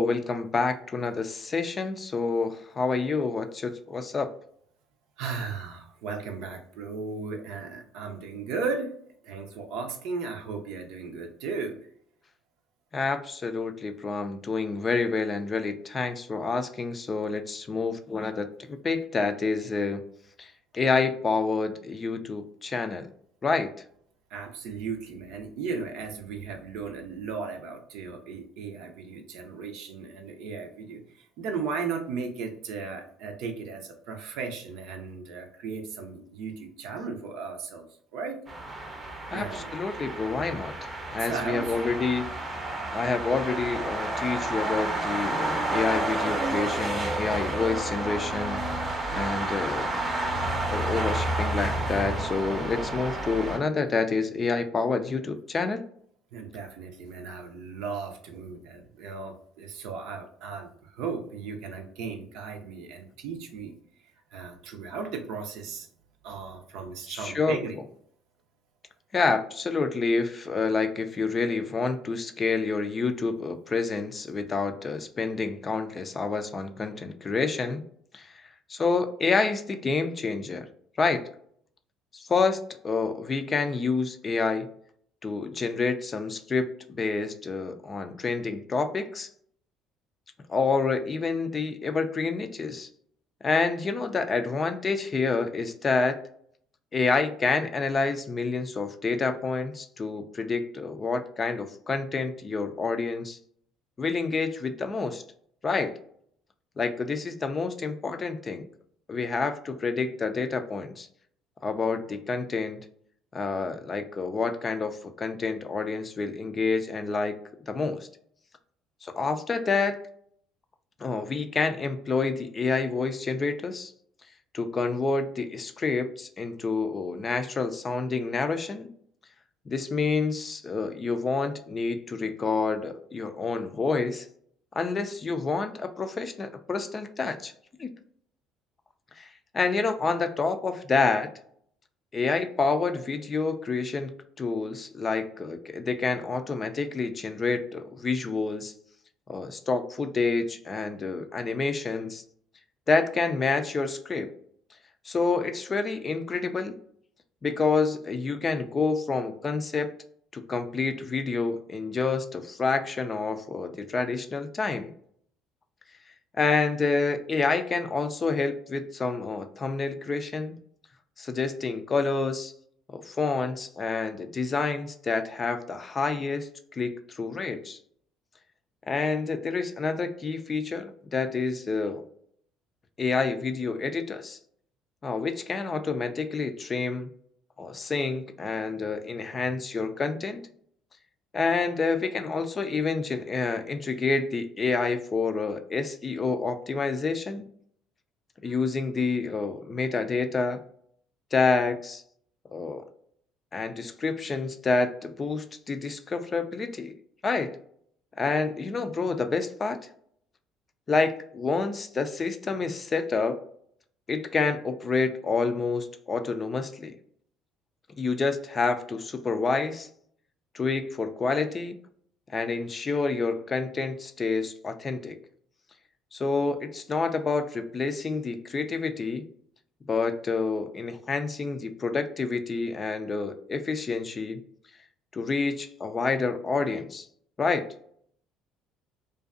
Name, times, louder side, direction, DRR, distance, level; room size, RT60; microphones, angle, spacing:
voice 1, 0.0-4.3 12.9-20.0 20.4-23.1 23.4-23.7 39.3-40.7 41.1-42.3 42.9-48.6 49.1-49.9 50.7-55.8 67.1-67.6 69.1-77.8 78.1-78.3 78.7-80.7 81.0-81.3 82.1-84.7 85.2-89.3 90.5-92.9 93.4-96.2 96.9-103.4 104.0-105.2 105.6-105.9 106.8-108.7 109.1-111.1 111.6-112.8 113.3-117.3 117.6-118.1 119.0-120.0 121.0-123.9 124.5-128.9 129.7-134.3 134.7-137.5 137.8-137.9 139.2-139.3 139.5-141.3 142.1-148.7 149.3-152.2 152.9-154.3 155.1-156.7 157.4-159.9 160.3-164.9 166.4-170.5 171.2-172.5 172.9-176.5 176.8-177.8 178.9-182.0 183.0-184.4 185.0-187.1 187.6-190.4 191.3-197.4 198.4-200.6 201.3-202.0 202.5-202.8 203.5-206.9 207.2-207.5 208.2-209.8 210.9-213.4 214.1-216.9 218.0-219.9 220.5-221.8 222.3-225.1 226.1-229.2 229.9-234.4 235.1-237.1 237.4-237.7, left 4 dB, 35° left, 8 dB, 0.4 m, -28 dB
voice 2, 5.2-8.9 9.2-11.8 24.3-37.9 38.1-38.4 39.3-39.7 41.1-42.0 56.3-63.7 64.3-65.9 66.2-67.8, right 5 dB, 75° right, 4 dB, 0.5 m, -36 dB
sound 1, 38.5-53.6, right 2 dB, 30° right, 0.6 m, -30 dB
2.5 x 2.3 x 2.4 m, 0.64 s
supercardioid pair, 70°, 0 cm